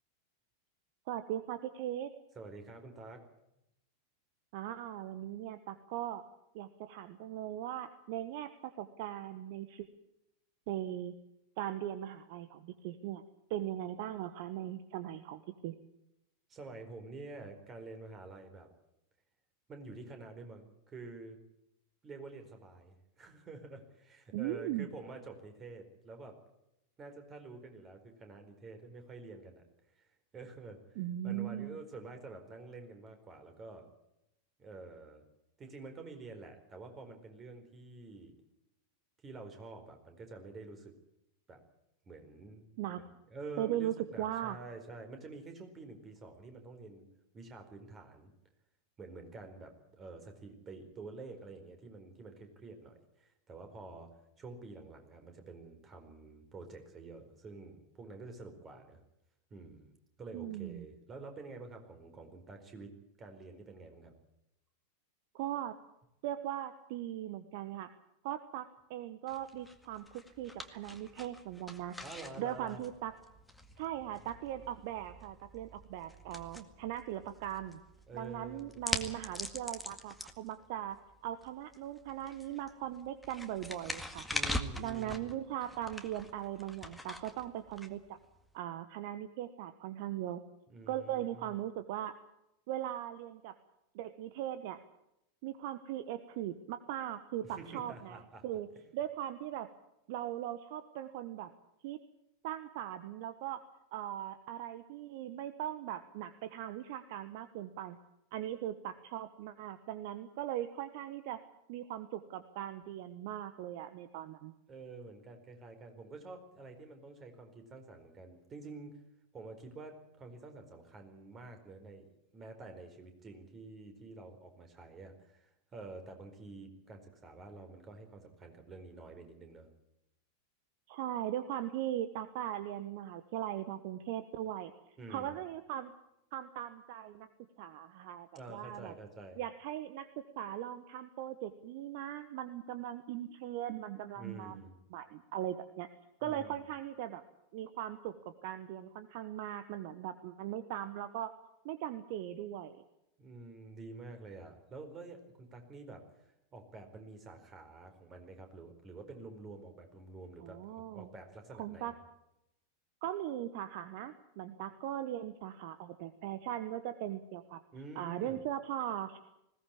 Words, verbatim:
สวัสดีค่ะพี่คริสสวัสดีครับคุณตั๊กอ่าวันนี้เนี่ยตั๊กก็อยากจะถามจังเลยว่าในแง่ประสบการณ์ในชีวิตในการเรียนมหาลัยของพี่คริสเนี่ยเป็นยังไงบ้างเหรอคะในสมัยของพี่คริสสมัยผมเนี่ยการเรียนมหาลัยแบบมันอยู่ที่คณะด้วยมั้งคือเรียกว่าเรียนสบาย เอออืมคือผมมาจบนิเทศแล้วแบบน่าจะถ้ารู้กันอยู่แล้วคือคณะนิเทศไม่ค่อยเรียนกันอ่ะเอออืวันวันก็ส่วนมมากจะแบบนั่งเล่นกันมากกว่าแล้วก็เออจริงๆมันก็มีเรียนแหละแต่ว่าพอมันเป็นเรื่องที่ที่เราชอบแบบมันก็จะไม่ได้รู้สึกแบบเหมือนหนักเหมือนเออไม่ได้ไม่ได้รู้สึกรู้สึกหนักใช่ยากใช่มันจะมีแค่ช่วงปีหนึ่งปีสองที่มันต้องเรียนวิชาพื้นฐานเหมือนเหมือนกันแบบเออสถิติตัวเลขอะไรอย่างเงี้ยที่มันที่มันเครียดๆหน่อยแต่ว่าพอช่วงปีหลังๆอ่ะมันจะเป็นทำโปรเจกต์ซะเยอะซึ่งพวกนั้นก็จะสนุกกว่านะอืมก็เลยอืโอเคม แล้วแล้วเป็นยังไงบ้างครับของของคุณตั๊กชีวิตการเรียนนี่เป็นไงบ้างครับก็เรียกว่าดีเหมือนกันค่ะเพราะตั๊กเองก็มีความคลุกคลีกับคณะนิเทศเหมือนกันนะอ๋อเหรอด้วยความเหรอที่ตั๊กใช่ค่ะตั๊กเรียนออกแบบค่ะตั๊กเรียนออกแบบเอ่อคณะศิลปกรรมเดังนั้นออในมหาวิทยาลัยตั๊กอะเขามักจะเอาคณะนู้นคณะนี้มาคอนเนคกันบ่อยๆค่ะอืมดังนั้นอืมวิชาการเรียนอะไรบางอย่างตั๊กก็ต้องไปคอนเนคกับอ่าคณะนิเทศศาสตร์ค่อนข้างเยอะอืก็เลยมีความรู้มสึกว่าเวลาเรียนกับเด็กนิเทศเนี่ย มีความครีเอทีฟมากๆ คือตักชอบนะ คือด้วยความที่แบบเราเราชอบเป็นคนแบบคิดสร้างสรรค์แล้วก็เอ่ออะไรที่ไม่ต้องแบบหนักไปทางวิชาการมากเกินไป อันนี้คือตักชอบมาก ดังนั้นก็เลยค่อนข้างที่จะมีความสุขกับการเรียนมากเลยอะในตอนนั้นเออเหมือนกันคล้ายๆกันผมก็ชอบอะไรที่มันต้องใช้ความคิดสร้างสรรค์เหมือนกันจริงๆผมอะคิดว่าความคิดสร้างสรรค์สำคัญมากเนอะในแม้แต่ในชีวิตจริงที่ที่เราออกมาใช้อ่ะเออแต่บางทีการศึกษาบ้านเรามันก็ให้ความสำคัญกับเรื่องนี้น้อยไปนิดนึงเนอะใช่ด้วยความที่ตั๊กอะเรียนมหาวิทยาลัยมอกรุงเทพด้วยอืมเขาก็จะมีความความตามใจนักศึกษาค่ะแบบว่าเออเข้าใจแบบเข้าใจอยากให้นักศึกษาลองทำโปรเจกต์นี้นะมันกำลังอินเทรนด์มันกำลัอืงมามใหม่อะไรแบบเนี้ยก็อืมเลยค่อนข้างที่จะแบบมีความสุขกับการเรียนค่อนข้างมากมันเหมือนแบบมันไม่ซ้ำแล้วก็ไม่จำเจด้วย อืมดีมากเลยอ่ะแล้วแล้วอย่างคุณตั๊กนี่แบบออกแบบมันมีสาขาของมันไหมครับหรือหรือว่าเป็นรวมๆออกแบบรวมๆหรืออ๋อแบบออกออกแบบลักษณะไหนของตั๊กก็มีสาขานะเหมือนตั๊กก็เรียนสาขาออกแบบแฟชั่นก็จะเป็นเกี่ยวกับอือ่าเรื่ม องเสื้อผ้า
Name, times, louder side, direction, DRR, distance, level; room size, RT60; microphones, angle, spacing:
voice 1, 1.1-2.1 4.5-6.2 6.5-9.9 10.7-11.1 11.6-13.2 13.5-15.7 24.3-24.9 31.0-31.8 42.8-43.0 43.6-44.6 60.3-60.8 65.3-65.7 66.2-67.9 68.2-72.0 72.4-73.1 73.8-77.8 78.1-81.0 81.2-84.3 84.8-88.2 88.5-90.4 90.9-92.1 92.7-93.5 93.9-94.8 95.4-98.7 98.9-99.7 100.1-101.5 101.8-102.0 102.4-103.6 103.9-108.0 108.3-111.4 111.7-114.5 130.9-134.7 135.1-135.9 136.3-137.3 137.6-138.9 139.4-140.1 140.4-144.6 144.9-145.9 146.2-147.2 147.5-148.1 148.4-151.3 151.6-152.8 160.4-161.1 161.6-161.9 163.0-167.6 167.9-169.2, right 12 dB, 50° right, 11 dB, 1.2 m, -39 dB
voice 2, 2.4-3.3 16.5-18.7 19.7-21.4 22.0-26.4 27.0-29.6 29.9-33.9 34.6-35.2 35.6-38.3 39.2-40.9 41.5-41.6 42.0-42.8 43.3-47.0 47.3-48.3 49.0-59.0 59.5-59.9 60.2-62.9 63.2-64.1 72.0-72.8 78.1-78.7 84.3-85.3 90.7-91.6 97.4-98.5 114.7-119.0 119.3-129.7 135.0-135.4 138.3-139.4 144.2-144.8 146.2-146.6 153.2-161.9 167.7-168.4, right 3 dB, 25° right, 6 dB, 4.5 m, -49 dB
sound 1, 69.3-88.5, left 1 dB, ahead, 2.0 m, -44 dB
20.5 x 17.5 x 8.6 m, 0.85 s
figure-of-eight pair, 90°, 0 cm